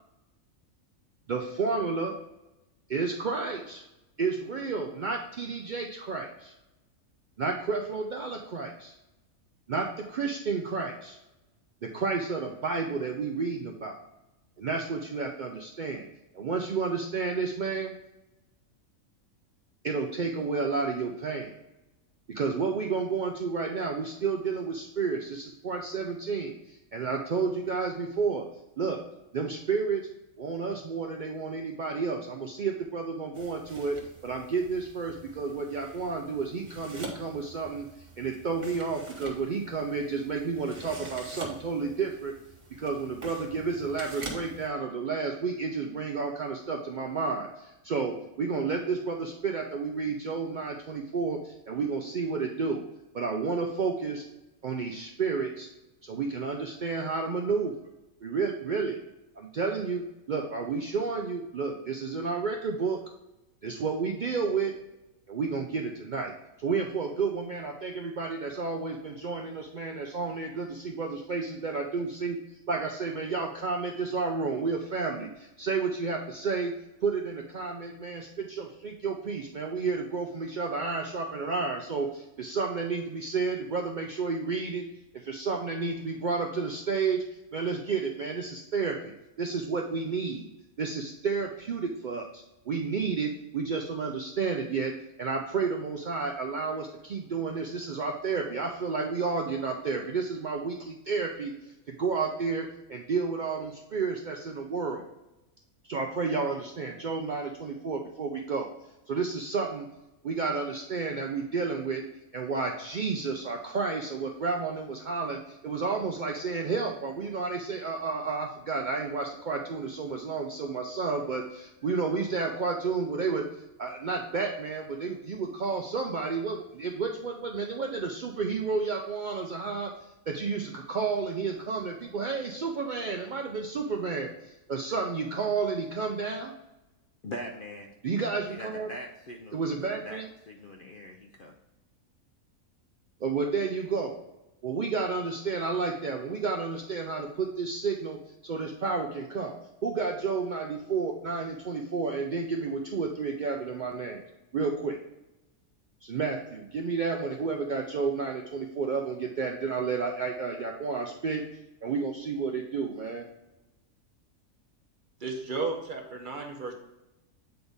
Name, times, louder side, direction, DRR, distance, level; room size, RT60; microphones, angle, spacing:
voice 1, 1.3-2.2 2.9-3.8 4.2-6.5 7.4-8.9 9.7-11.2 11.8-13.9 14.6-16.1 16.3-17.9 19.8-21.5 22.3-28.4 28.8-29.0 29.3-30.1 30.4-37.9 38.2-42.3 42.7-52.8 53.1-54.2 54.6-55.7 56.0-57.7 58.2-59.0 59.4-63.0 63.6-64.7 65.3-66.3 66.6-72.4 72.7-76.7 77.0-84.9 85.1-87.2 87.5-90.5 90.8-94.9 95.2-105.0 105.8-108.7 109.1-109.9 110.2-112.0 112.3-123.4 123.8-129.9 130.3-136.5 138.0-138.9 139.5-140.3 143.2-144.1 144.6-149.5 149.8-154.2 154.5-155.0 156.0-161.4 161.8-163.2, right 4 dB, 80° right, 2 dB, 0.4 m, -31 dB
sound 1, 33.3-44.7, right 2 dB, 25° right, 1.0 m, -46 dB
voice 2, 137.2-137.9 138.5-141.5, left 1 dB, 60° left, 2 dB, 0.5 m, -42 dB
voice 3, 165.2-166.7, right 3 dB, 45° right, 2 dB, 0.7 m, -33 dB
7.9 x 4.0 x 3.4 m, 0.95 s
omnidirectional pair, 1.5 m